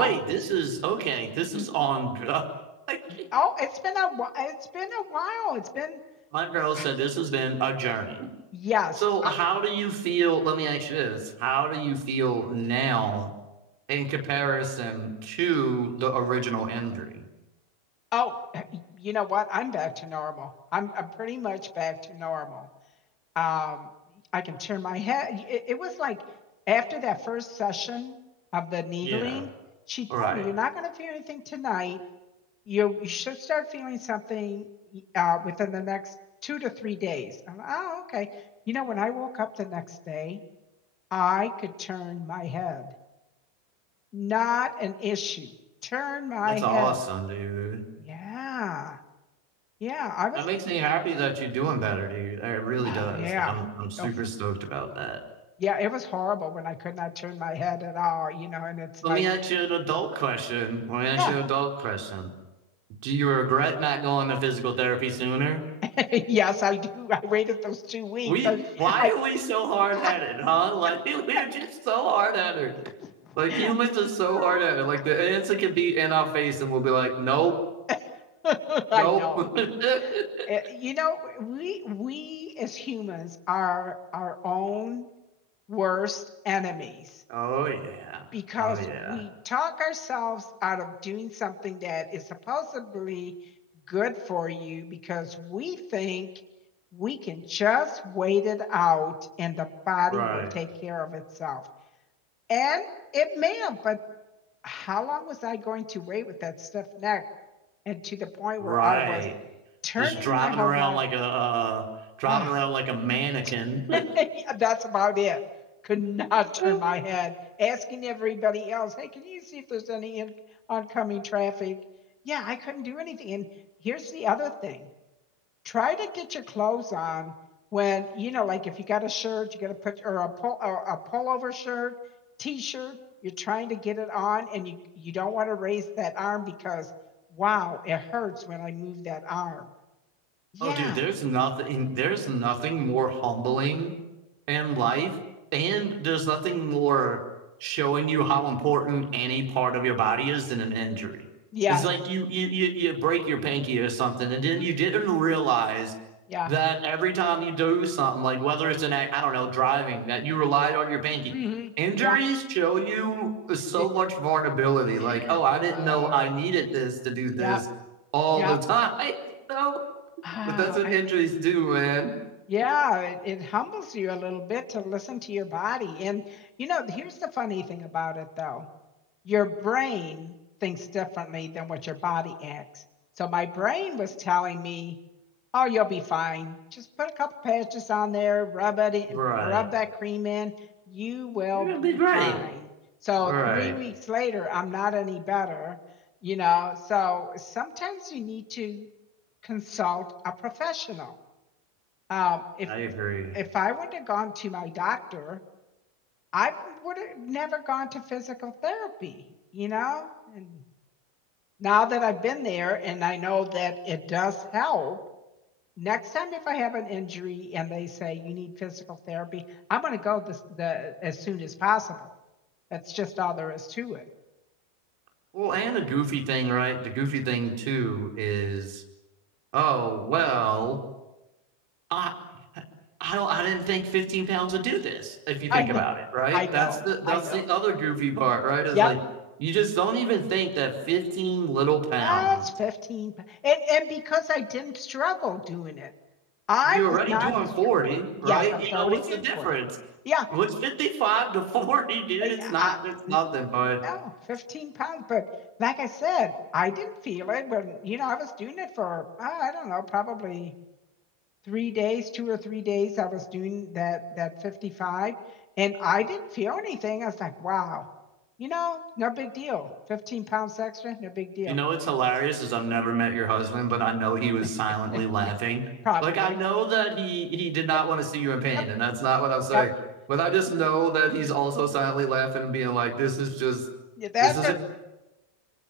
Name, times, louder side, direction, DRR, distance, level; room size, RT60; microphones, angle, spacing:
voice 1, 0.0-2.4 2.9-3.2 6.3-8.3 9.0-13.3 13.9-17.2 29.0-29.4 30.1-30.5 46.5-47.8 50.3-55.2 59.0-62.3 63.0-65.6 68.2-68.5 68.8-72.7 73.4-77.6 79.0-80.5 87.3-88.3 88.6-89.2 100.1-100.5 108.6-109.3 110.0-111.8 112.2-114.0 116.6-116.8 140.6-143.9 144.5-145.1 145.5-147.2 147.6-151.2 151.7-155.9 156.5-161.3 161.8-167.6 168.1-169.1 169.5-169.8 170.4-172.1 189.1-189.6 191.5-192.4 193.2-193.7 202.7-203.4 225.3-228.8 229.5-230.8 231.9-232.1 233.0-239.0 239.4-242.4 246.7-249.7 250.3-253.8 271.5-275.6 276.0-279.7 280.1-283.7 284.2-284.5, right 7 dB, 55° right, 3 dB, 4.6 m, -26 dB
voice 2, 3.3-6.0 6.8-6.9 8.5-9.3 18.1-22.7 23.4-23.9 24.3-26.2 26.7-28.1 28.5-29.5 29.9-32.0 32.7-34.7 34.9-36.1 36.4-38.3 38.7-40.4 41.1-42.9 44.1-45.5 45.8-47.0 48.0-49.0 49.8-50.4 52.8-53.6 54.0-54.1 54.8-54.9 55.6-59.2 61.2-61.4 66.0-69.1 69.9-70.1 73.3-73.7 74.3-74.7 78.4-79.5 80.5-85.1 85.7-87.2 88.3-93.3 93.9-96.3 96.9-101.6 102.5-104.0 104.6-107.2 107.9-109.2 109.8-111.0 112.2-112.5 113.9-115.4 115.8-120.3 120.7-121.8 122.3-123.5 123.8-124.9 125.6-127.3 127.7-131.9 132.4-133.0 133.2-136.9 137.3-139.6 140.5-141.1 151.5-151.9 154.5-154.7 156.3-156.5 161.3-161.7 162.0-162.2 163.8-163.9 165.0-165.4 165.7-166.3 167.4-167.6 168.4-168.6 170.2-171.0 172.5-178.7 179.3-180.3 180.6-182.8 183.2-185.0 185.5-190.5 190.9-192.6 193.0-195.8 196.2-198.9 199.4-201.1 202.1-202.7 203.3-205.4 206.3-209.2 209.5-210.6 211.6-215.0 215.8-219.4 219.7-222.1 222.7-224.0 235.5-235.8 236.3-236.8 237.1-237.4 238.7-238.9 242.0-245.9 246.5-247.3 248.2-249.6 250.0-250.3 252.2-252.8 253.1-253.2 253.8-255.2 255.6-260.5 261.5-265.1 265.6-267.8 268.4-271.6 274.4-274.5 274.9-275.0 275.8-276.4 277.7-277.8 279.5-279.6 284.0-284.5, left 8 dB, 35° left, 7 dB, 2.4 m, -29 dB
27.0 x 25.0 x 7.5 m, 1.0 s
hypercardioid pair, 100°, 0 cm